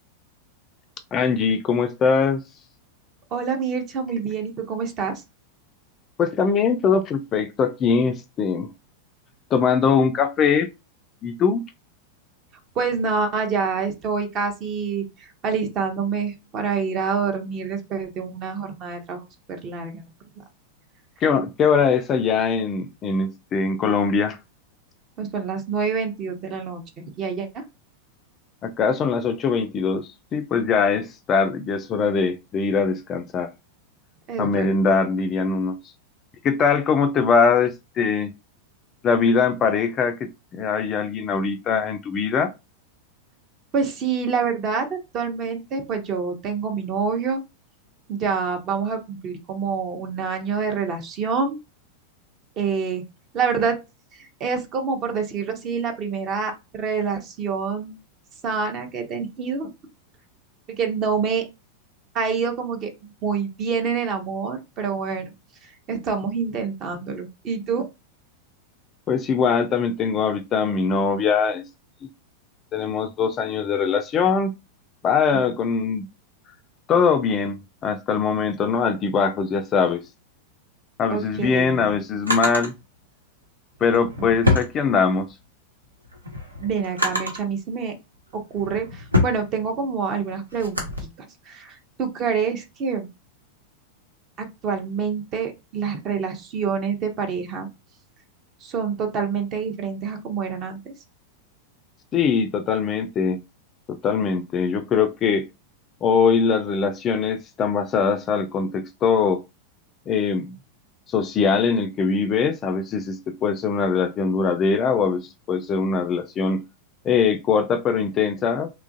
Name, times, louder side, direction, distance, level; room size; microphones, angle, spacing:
voice 1, 1.1-2.4 6.2-8.7 9.5-10.7 11.2-11.6 21.2-24.4 28.6-33.5 34.4-35.8 36.4-38.3 39.0-42.5 69.1-71.7 72.7-74.5 75.0-76.1 76.9-80.0 81.0-82.7 83.8-85.3 102.1-103.4 103.9-105.5 106.0-109.4 110.1-110.6 111.1-116.6 117.0-118.7, left 5 dB, 30° left, 0.3 m, -22 dB
voice 2, 3.3-5.2 12.8-20.0 25.2-27.6 34.3-34.8 43.7-47.4 48.1-51.6 52.6-53.0 53.3-53.8 54.1-57.9 58.4-59.7 60.7-61.4 62.1-65.3 65.6-67.8 81.1-81.9 86.6-87.9 88.3-90.8 91.4-93.1 94.4-97.7 98.6-100.9, right 5 dB, 35° right, 0.7 m, -27 dB
Drawer open or close, 81.2-82.7 83.7-85.4 85.8-87.5 88.2-91.0, left 2 dB, 85° right, 0.7 m, -26 dB
3.0 x 2.3 x 2.4 m
figure-of-eight pair, 90°, 0 cm